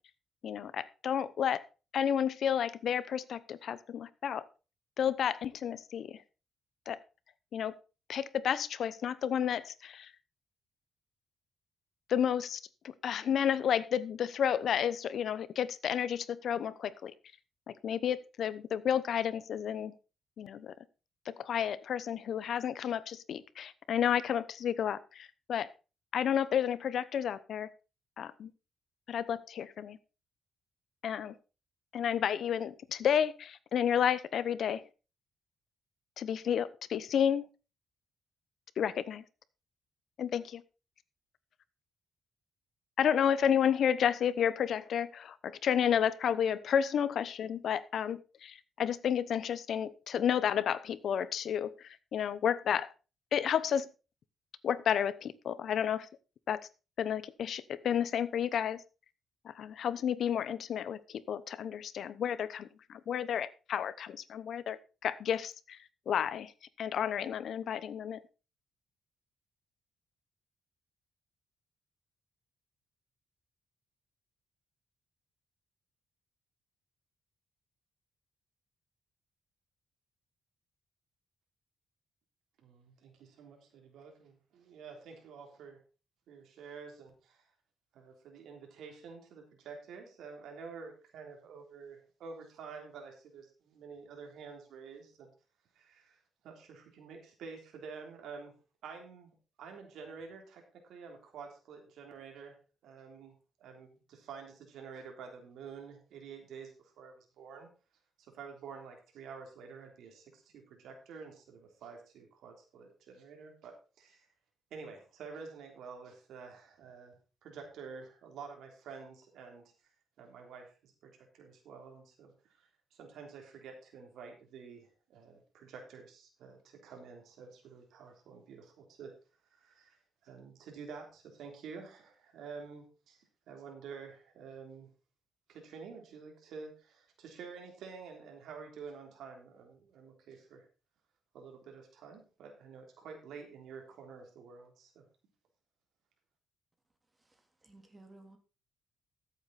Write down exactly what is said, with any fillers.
You know, don't let anyone feel like their perspective has been left out. Build that intimacy. That, you know, pick the best choice, not the one that's the most uh, man, like the the throat that is, you know, gets the energy to the throat more quickly. Like maybe it's the the real guidance is in, you know, the the quiet person who hasn't come up to speak. And I know I come up to speak a lot, but I don't know if there's any projectors out there, um, but I'd love to hear from you. Um, and I invite you in today and in your life every day to be feel, to be seen, to be recognized. And thank you. I don't know if anyone here, Jesse, if you're a projector, or Katrina, I know that's probably a personal question, but um, I just think it's interesting to know that about people, or to, you know, work that. It helps us work better with people. I don't know if that's been the issue, been the same for you guys. Uh, it helps me be more intimate with people to understand where they're coming from, where their power comes from, where their gifts lie, and honoring them and inviting them in. Thank you so much, Ladybug, and yeah, thank you all for for your shares and uh, for the invitation to the projectors. Um, I know we're kind of over over time, but I see there's many other hands raised, and not sure if we can make space for them. Um, I'm I'm a generator technically. I'm a quad split generator. Um, I'm defined as a generator by the moon eighty-eight days before I was born. So if I was born like three hours later, I'd be a six two projector instead of a five two quad split generator. But anyway, so I resonate well with uh, uh, projector. A lot of my friends and uh, my wife is a projector as well, and so sometimes I forget to invite the uh, projectors uh, to come in. So it's really powerful and beautiful to um, to do that. So thank you. Um, I wonder, um, Katrini, would you like to to share anything? And, and how are you doing on time? Um, I'm okay for a little bit of time, but I know it's quite late in your corner of the world. So thank you, everyone.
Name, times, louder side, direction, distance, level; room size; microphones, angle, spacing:
voice 1, 0.4-1.6 1.9-4.5 5.0-6.2 6.9-7.0 7.5-7.7 8.1-10.1 12.1-17.1 17.7-19.9 20.4-20.7 21.3-25.7 26.1-27.7 28.2-28.5 29.1-30.0 31.0-31.3 31.9-34.8 36.2-37.5 38.8-39.2 40.2-40.6 43.0-52.9 53.3-53.9 54.6-56.1 56.5-56.7 57.0-58.8 59.4-65.8 66.1-66.5 66.8-68.2, left 8 dB, 65° left, 0.8 m, -31 dB
voice 2, 82.6-85.8 86.3-87.5 87.9-95.3 95.7-96.2 96.4-98.5 98.8-99.3 99.6-102.6 102.8-107.7 108.2-114.3 114.7-117.1 117.4-119.6 120.2-129.1 129.5-133.2 133.5-134.9 135.5-140.7 141.3-145.0, right 5 dB, 85° right, 3.4 m, -49 dB
voice 3, 147.3-148.4, right 2 dB, 20° right, 3.3 m, -57 dB
13.5 x 8.3 x 4.2 m
cardioid pair, 110°, 0 cm